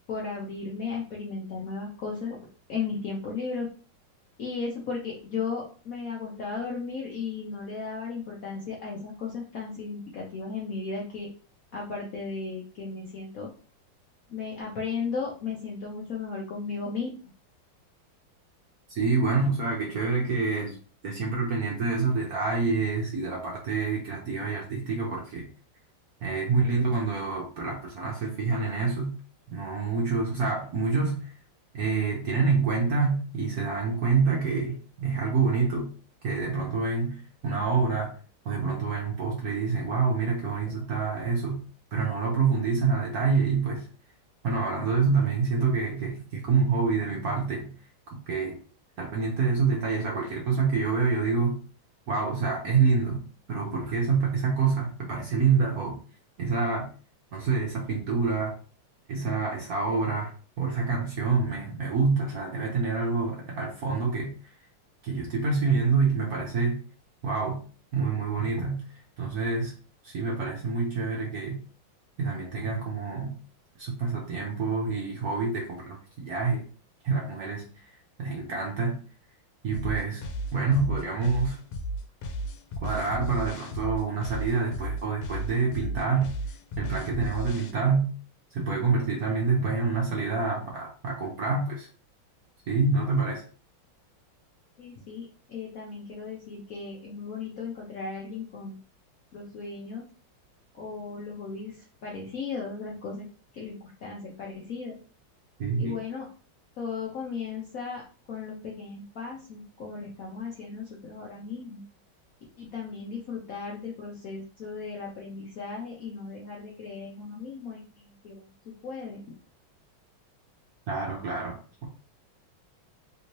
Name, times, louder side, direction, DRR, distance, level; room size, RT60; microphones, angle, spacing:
voice 1, 0.1-2.4 2.7-3.7 4.4-11.3 11.7-13.5 14.3-17.2 40.6-40.7 94.8-98.8 99.3-100.1 100.7-103.2 103.5-105.0 105.8-106.3 106.8-111.8 112.6-118.5 118.8-119.3, left 5 dB, 65° left, -2 dB, 0.8 m, -36 dB
voice 2, 18.9-20.8 21.0-25.5 26.2-29.2 29.5-31.3 31.7-35.9 36.2-38.2 38.4-43.9 44.4-47.7 48.1-48.6 49.0-51.6 52.1-56.0 56.4-56.9 57.3-58.5 59.1-60.3 60.6-64.3 65.0-66.8 67.2-67.6 67.9-69.7 70.0-71.6 72.2-73.4 73.8-76.6 77.0-77.8 78.2-79.0 79.6-80.2 80.5-81.6 82.8-86.3 86.8-88.1 88.5-91.9 92.7-93.4 105.6-106.0 120.9-121.8, right 4 dB, 60° right, -1 dB, 1.0 m, -27 dB
sound 1, 79.7-87.7, equal, 90° left, 1.5 m, -34 dB
3.5 x 2.7 x 3.0 m, 0.39 s
omnidirectional pair, 2.3 m